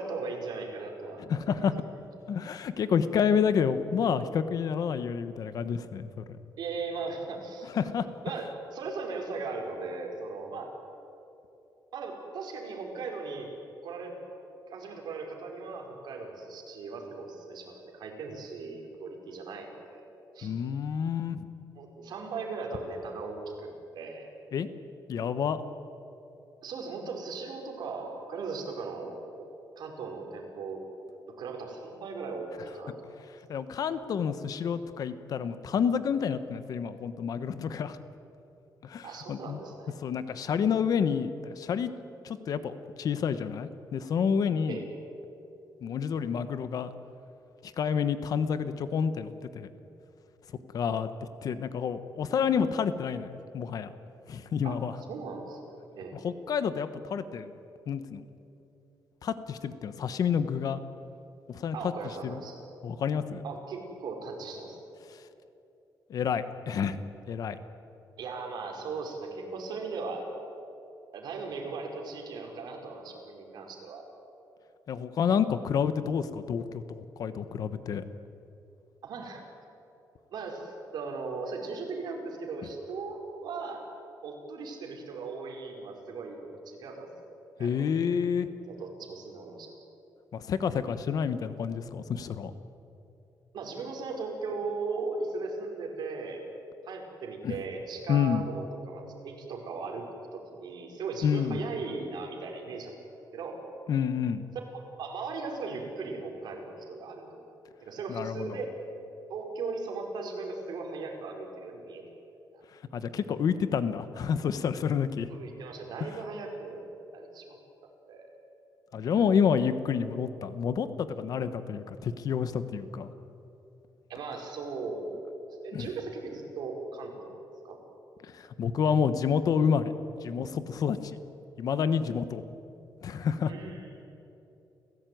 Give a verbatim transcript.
った方がいいんじゃないかなと。結構控えめだけど、まあ比較にならないようにみたいな感じですね、それ。いやいや、まあ、まあ、それぞれの良さがあるので、その、まあ、まあでも確かに北海道に来られ、初めて来られる方には北海道の寿司はおすすめしますね。回転寿司のクオリティじゃないので。うーん。もうさんばいぐらい多分ネタが大きくって、えやば。そうです、本当にスシローとか、くら寿司とかの関東の店舗と比べたらさんばいぐらい大きいかなと思います。でも関東のスシローとか行ったらもう短冊みたいになってるんですよ、今、本当マグロとか。あ、そうなんですね。そう、なんかシャリの上に、シャリちょっとやっぱ小さいじゃないで、その上に文字通りマグロが控えめに短冊でちょこんって乗ってて、そっかーって言って、なんかこうお皿にも垂れてないのよ、もはや。今は。そうなんですね。北海道ってやっぱ垂れて、なんていうの、タッチしてるっていうのは刺身の具がお皿にタッチしてる。わかります？あ、結構タッチしてます。えらい。えらい。いやー、まあそうですね。結構そういう意味では、だいぶ恵まれた地域なのかなと、食に関しては。え、他なんか比べてどうですか？東京と北海道比べて。あ、まあ、まあ、あの、それ抽象的なんですけど、人はおっとりしてる人が多いのはすごい違うんです。へえー。どっちもするのかもしれない。まあ、せかせかしてないみたいな感じですか、そしたら。まあ、自分もその東京に住んでて、帰ってみて、地下道とか、駅とかを歩くときに、すごい自分早いなみたいなイメージだったんですけど、うんうん、それも、まあ、周りがすごいゆっくり北海道の人が歩く。それが普通で、東京に染まった自分がすごい早く歩いてるように見えて。あ、じゃあ結構浮いてたんだ。そしたらその時。浮いてました。だいぶ早く。あ、じゃあもう今はゆっくりに戻った戻ったとか慣れたというか適応したというか。まあそうですね。中華先にずっと関東なんですか？僕はもう地元生まれ、地元育ち、いまだに地元。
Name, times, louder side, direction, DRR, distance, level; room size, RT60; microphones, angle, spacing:
voice 1, 0.0-1.2 6.6-7.7 8.2-10.7 11.9-13.5 13.8-14.1 14.7-20.0 20.3-20.5 21.7-23.7 23.9-24.3 26.6-29.5 29.8-30.8 31.4-33.1 39.0-39.9 44.7-44.9 50.5-50.6 54.6-54.8 55.1-55.6 56.0-56.2 61.7-62.6 63.4-64.9 68.2-70.2 71.1-74.0 79.0-79.4 80.3-83.8 84.2-86.4 86.6-87.1 87.6-87.9 88.7-89.7 93.5-96.4 96.9-100.0 100.3-102.9 103.3-103.6 104.7-108.7 109.3-112.0 115.3-116.9 117.1-117.6 118.1-118.3 124.1-125.3 125.6-127.4 127.6-127.8 133.4-134.0, right 4 dB, 70° right, 1 dB, 5.0 m, -38 dB
voice 2, 1.2-1.7 2.3-6.2 7.7-8.1 20.4-21.5 24.5-24.7 25.1-25.6 33.5-38.0 38.8-39.6 40.0-41.9 42.2-44.8 45.8-46.9 47.8-49.7 50.7-51.1 51.4-53.9 54.3-55.0 56.1-57.5 57.9-58.2 59.2-60.8 61.5-61.8 62.2-62.4 62.8-63.4 65.1-65.2 66.1-67.0 67.3-67.6 74.9-76.8 77.2-78.0 87.6-88.5 90.3-92.5 97.4-97.5 98.1-98.5 101.2-101.6 103.9-104.4 108.1-108.6 112.9-115.3 116.0-116.1 118.9-123.1 125.7-125.9 128.2-129.9 130.2-131.2 131.6-132.4 133.0-133.5, left 7 dB, 55° left, 12 dB, 1.1 m, -29 dB
30.0 x 16.5 x 9.3 m, 2.8 s
wide cardioid pair, 175°, 8 cm